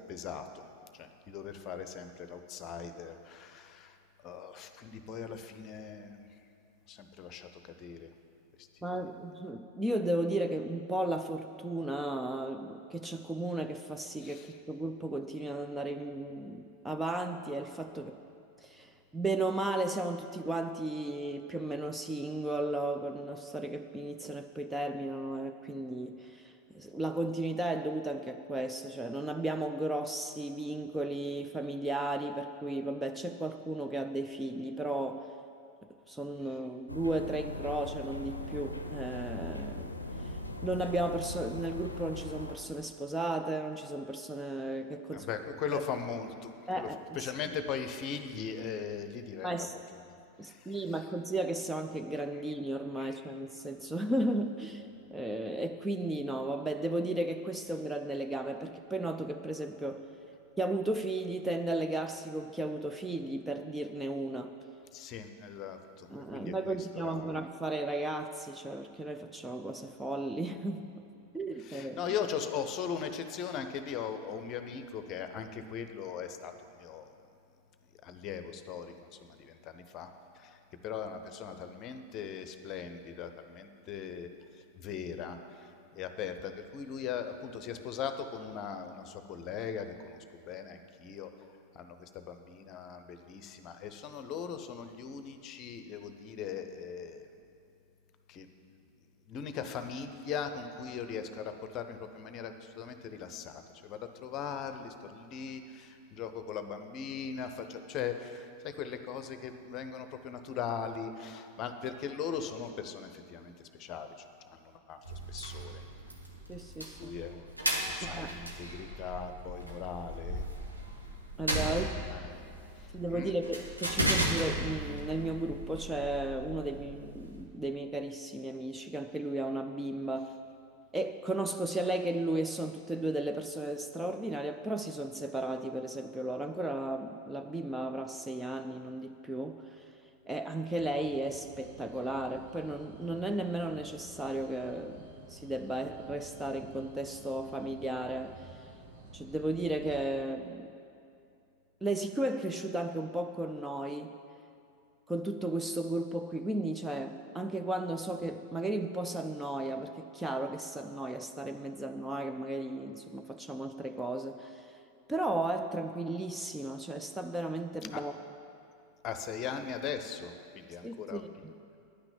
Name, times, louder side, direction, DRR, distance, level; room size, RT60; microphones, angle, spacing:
voice 1, 0.1-0.6 0.9-4.0 4.2-6.2 6.9-8.1 8.6-8.7 14.2-14.5 45.1-46.9 47.1-49.7 50.4-50.8 53.0-53.1 64.9-67.4 71.6-76.5 76.8-77.2 78.0-84.3 84.8-90.2 90.5-91.3 91.7-97.3 98.3-98.5 99.3-113.5 113.8-114.1 114.5-115.0 115.3-115.8 117.0-117.5 117.9-120.5 121.7-121.8 122.1-122.4 122.8-123.4 167.9-168.0 169.0-171.2, left 7 dB, 35° left, 8 dB, 0.7 m, -39 dB
voice 2, 8.8-18.2 18.6-35.3 36.1-39.9 40.2-45.3 45.7-45.8 46.7-47.3 49.4-49.8 50.4-54.8 55.1-60.1 60.6-64.5 66.1-70.9 71.3-72.0 116.5-117.1 118.0-118.4 121.4-122.0 122.9-130.4 130.9-139.8 140.3-148.4 149.1-150.7 151.8-154.2 155.1-164.8 165.1-168.1 170.8-171.5, right 1 dB, 10° right, 7 dB, 0.4 m, -35 dB
sound 1, 36.9-42.6, left 2 dB, 85° left, 0.6 m, -40 dB
sound 2, 115.0-127.4, right 1 dB, 85° right, 1.1 m, -36 dB
sound 3, 140.7-150.0, right 3 dB, 60° right, 1.1 m, -52 dB
10.0 x 6.0 x 8.7 m, 2.5 s
figure-of-eight pair, 90°, 0 cm